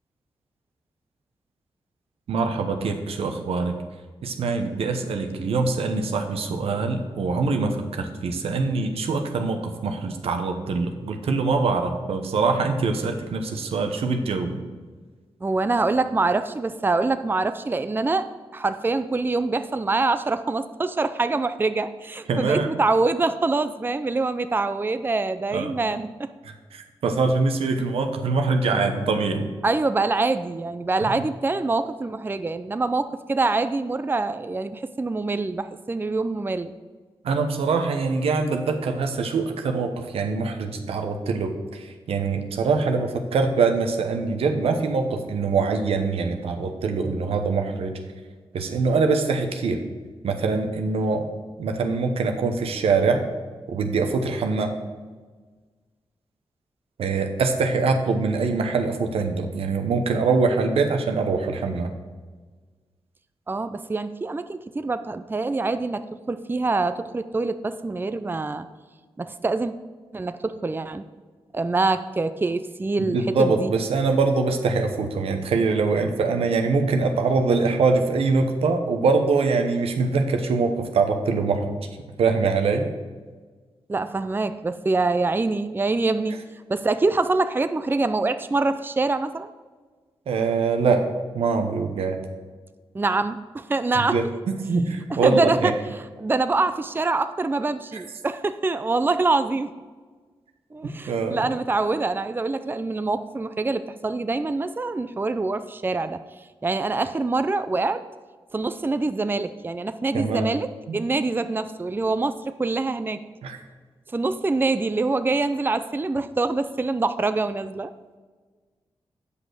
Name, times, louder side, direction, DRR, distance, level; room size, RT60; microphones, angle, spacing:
voice 1, 2.3-3.7 4.2-14.6 22.3-22.7 25.5-25.7 26.7-29.5 37.2-47.9 48.5-49.8 50.2-51.3 51.6-53.2 53.7-54.7 57.0-61.9 73.0-81.8 82.2-82.8 90.3-91.0 91.3-92.2 94.0-95.7 101.1-101.4 110.1-110.5 110.9-111.0 113.4-113.6, right 4 dB, 90° right, 5 dB, 0.9 m, -23 dB
voice 2, 15.4-18.3 18.5-26.1 29.6-36.7 63.5-68.7 69.2-69.7 70.1-71.0 71.5-73.7 83.9-86.3 86.7-89.5 92.9-94.2 95.1-95.7 96.2-99.7 100.7-106.2 106.6-108.0 108.5-113.2 114.1-117.9, right 3 dB, 20° right, 11 dB, 0.5 m, -25 dB
8.4 x 5.5 x 6.3 m, 1.4 s
cardioid pair, 65°, 10 cm